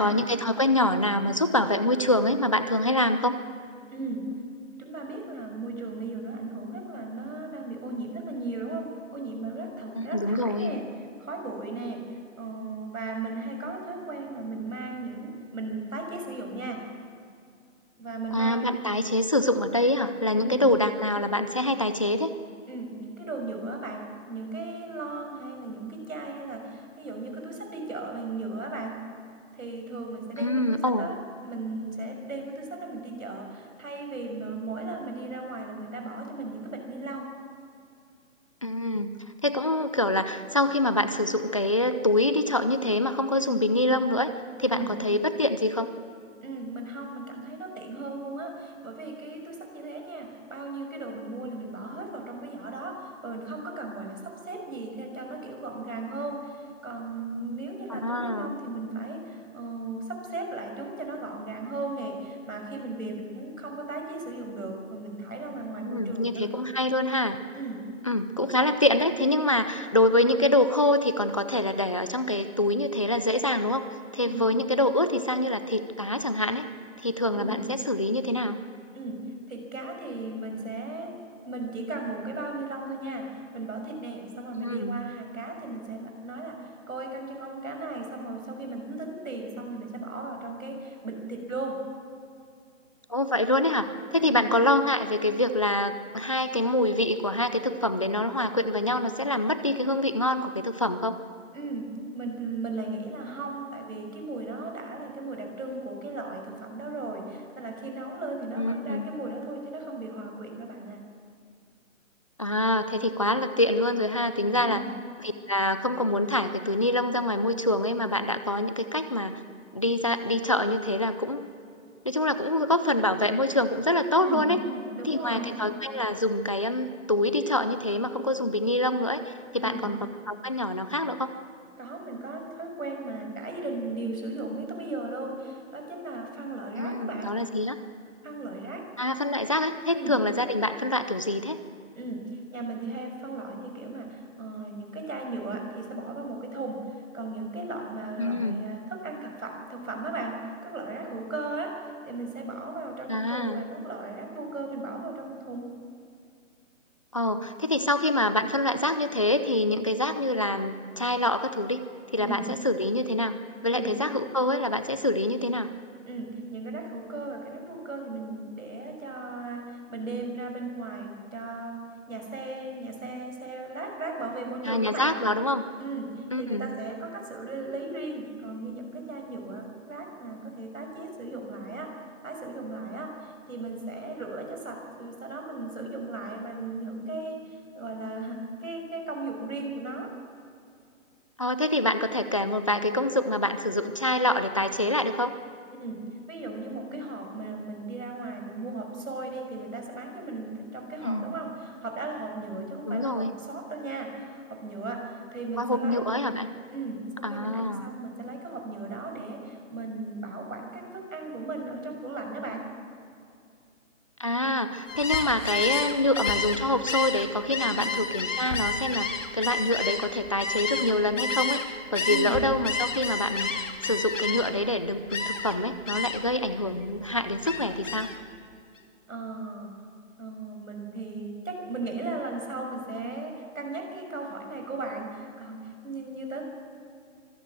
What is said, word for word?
Có những cái thói quen nhỏ nào mà giúp bảo vệ môi trường ấy mà bạn thường hay làm không? Chúng ta biết là môi trường bây giờ nó ảnh hưởng rất là nó đang bị ô nhiễm rất là nhiều, đúng hông? Ô nhiễm bởi rác thực, Ừm, rác đúng thải rồi. nè, khói bụi nè, ờ, và mình hay có cái thói quen là mình mang những mình tái chế sử dụng nha, và mình À, mang bạn tái chế sử dụng ở đây ấy hả? Là những cái ừm, đồ đạc nào là bạn sẽ hay tái chế thế? ừm, những cái đồ nhựa á bạn, những cái lon hay là những cái chai hay là ví dụ như cái túi xách đi chợ bằng nhựa á bạn, thì thường mình sẽ đem cái Ừm, túi ồ, xách đó mình sẽ đem cái túi xách đó mình đi chợ, thay vì mà mỗi lần mình đi ra ngoài là người ta bỏ cho mình những cái bịch ni lông. ừm. Thế cũng, kiểu là, sau khi mà bạn sử dụng cái túi đi chợ như thế mà không có dùng bịch ni lông nữa ấy, thì bạn có Ừm. thấy bất tiện gì không? Ừm, mình hông, mình cảm thấy nó tiện hơn luôn á, bởi vì cái túi xách như thế nha, bao nhiêu cái đồ mình mua là mình bỏ hết vào trong cái giỏ đó, và mình không có cần, gọi là, sắp xếp gì theo cho nó, kiểu, gọn gàng hơn. Còn nếu như là túi ni lông À. thì mình phải, ờ, sắp xếp lại chúng cho nó gọn gàng hơn nè, mà khi mình về mình cũng không có tái chế sử dụng được, rồi mình thải ra ngoài ngoài môi Ừm, như trường thế nữa. cũng hay luôn ha. Ừm, Ừm, cũng khá là tiện đấy. Thế nhưng mà đối với những cái đồ khô thì còn có thể là để ở trong cái túi như thế là dễ dàng, đúng không? Thế với ừm, những cái đồ ướt thì sao? Như là thịt, cá chẳng hạn ấy, thì thường là bạn ừm. sẽ xử lý như thế nào? Ừm, thịt cá thì mình sẽ mình chỉ cần một cái bao ni lông thôi nha, mình bỏ thịt nè, xong rồi mình đi qua Ừm. hàng cá thì mình sẽ là nói là "Cô ơi, cân cho con cá này", xong rồi sau khi mình tính tính tiền xong thì mình sẽ bỏ vào trong cái bịch thịt luôn. Ồ, vậy luôn ấy hả? Thế thì bạn Ừm, có lo ngại về cái việc là hai cái mùi vị của hai cái thực phẩm đấy nó hòa quyện vào nhau, nó sẽ làm mất đi cái hương vị ngon của cái thực phẩm không? ừm, mình mình lại nghĩ là hông, tại vì cái mùi đó đã là cái mùi đặc trưng của cái loại thực phẩm đó rồi, nên là khi nấu lên thì nó vẫn ra cái Ừm. mùi đó thôi chứ nó không bị hòa quyện đâu bạn à. À, thế thì quá là tiện luôn rồi ha. Tính ra là Ừm, vì là không có muốn thải cái túi ni lông ra ngoài môi trường ấy, mà bạn đã có những cái cách mà đi ra đi chợ như thế là cũng nói chung là cũng góp phần bảo vệ môi trường cũng rất là tốt luôn ấy. ừm, Thế đúng thì ngoài cái rồi. thói quen là dùng cái, ưm, túi đi chợ như thế mà không có dùng bịch ni lông nữa ấy, thì bạn còn có Ừm. cái thói quen nhỏ nào khác nữa không? Có, mình có thói quen mà cả gia đình mình đều sử dụng đến tới bây giờ luôn, đó chính là phân loại rác á Ừm, bạn, đó là gì á? phân loại rác. À, phân loại rác ấy, thế thường Ừm, là gia đình bạn phân loại kiểu gì thế? ừm, nhà mình thì hay phân loại như kiểu mà, ờ, những cái chai nhựa thì sẽ bỏ vào một cái thùng, còn những cái loại mà loại, Ừm. à, thức ăn thực phẩm thực phẩm á bạn, các loại rác hữu cơ á, thì mình sẽ bỏ vào trong thùng và À. các loại rác vô cơ mình bỏ vào trong thùng. Ờ, thế thì sau khi mà bạn phân loại rác như thế thì những cái rác như là chai lọ các thứ đi, thì là bạn sẽ Ừm, xử lý như thế nào? Với lại cái ừm. rác hữu cơ ấy là bạn sẽ xử lý như thế nào? Ừm, những cái rác hữu cơ và cái rác vô cơ thì mình để cho mình đem ra bên ngoài cho nhà xe nhà xe xe lát rác bảo vệ môi À, trường á nhà bạn. rác đó, đúng không? Ừm, Ừm. thì người ta sẽ có cách xử ri lý riêng, còn như những cái chai nhựa, các rác mà có thể tái chế sử dụng lại á, tái sử dụng lại á, thì mình sẽ rửa cho sạch, rồi sau đó mình sử dụng lại bằng những cái, gọi là, cái cái công dụng riêng của nó. Ờ, thế thì bạn có thể kể một vài cái công dụng mà bạn sử dụng chai lọ để tái chế lại được không? Ừm, ví dụ như một cái hộp mà mình đi ra ngoài mình mua hộp xôi đi thì người ta sẽ bán cho mình trong cái hộp, đúng Ừm, hông? Hộp đó là hộp nhựa chứ không phải đúng là hộp rồi. xốp đâu nha, hộp nhựa thì mình Có sẽ hộp nhựa lấy ấy hả bạn? ừm, sau À, khi mình ăn xong mình sẽ lấy cái hộp nhựa đó để mình bảo quản các thức ăn của mình ở trong tủ lạnh á bạn. à, thế nhưng mà cái, ơ, nhựa mà dùng cho hộp xôi đấy có khi nào bạn thử kiểm tra nó xem là cái loại nhựa đấy có thể tái chế được nhiều lần hay không ấy? Bởi vì lỡ đâu Ừm. mà sau khi mà bạn sử dụng cái nhựa đấy để đựng thực phẩm ấy, nó lại gây ảnh hưởng hại đến sức khỏe thì sao? Ờ, ờ, mình thì chắc mình nghĩ là lần sau mình sẽ cân nhắc cái câu hỏi này của bạn, còn như như tới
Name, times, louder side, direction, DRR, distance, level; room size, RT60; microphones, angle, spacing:
voice 1, 0.0-3.4 9.9-10.7 18.3-22.3 30.4-31.1 38.6-39.1 39.4-44.3 44.6-45.9 57.9-58.5 65.8-67.4 68.0-73.9 74.1-76.7 77.0-78.6 84.6-85.0 93.1-101.2 108.6-109.1 112.4-114.8 115.2-119.4 119.7-121.5 122.0-124.6 125.0-130.0 130.3-131.3 136.8-137.8 139.0-141.6 148.2-148.7 153.1-153.6 157.1-161.8 162.1-163.4 163.6-165.7 174.6-175.6 176.3-176.7 191.4-195.3 201.0-201.3 202.9-203.3 205.6-206.5 207.2-207.9 214.2-219.1 219.3-223.6 223.8-228.1, left 1 dB, 25° left, 11 dB, 0.5 m, -25 dB
voice 2, 3.9-4.2 4.8-10.9 11.2-12.0 12.4-16.8 18.0-18.8 20.3-20.6 22.7-29.0 29.6-31.2 31.4-37.3 43.3-43.7 44.7-44.9 46.4-66.5 67.5-67.8 74.2-74.5 77.3-77.6 78.9-79.2 79.5-81.1 81.4-91.8 94.1-94.4 101.5-101.9 102.1-111.0 114.6-114.9 124.2-125.8 129.6-129.9 131.8-137.4 138.2-138.8 139.9-140.2 141.9-142.2 142.5-151.8 152.0-155.7 162.2-162.5 163.7-163.9 166.1-175.2 175.8-181.9 182.2-190.1 195.8-196.0 196.3-206.1 206.7-212.7 217.6-218.0 222.0-222.5 229.1-229.7 230.2-236.4, right 2 dB, 85° right, 3 dB, 6.2 m, -36 dB
Gull seagull, 214.9-221.7 221.9-224.7 225.1-225.6 225.9-226.3 226.7-228.2, left 5 dB, 70° left, 2.6 m, -30 dB
24.5 x 15.0 x 7.5 m, 2.4 s
hypercardioid pair, 160°, 39 cm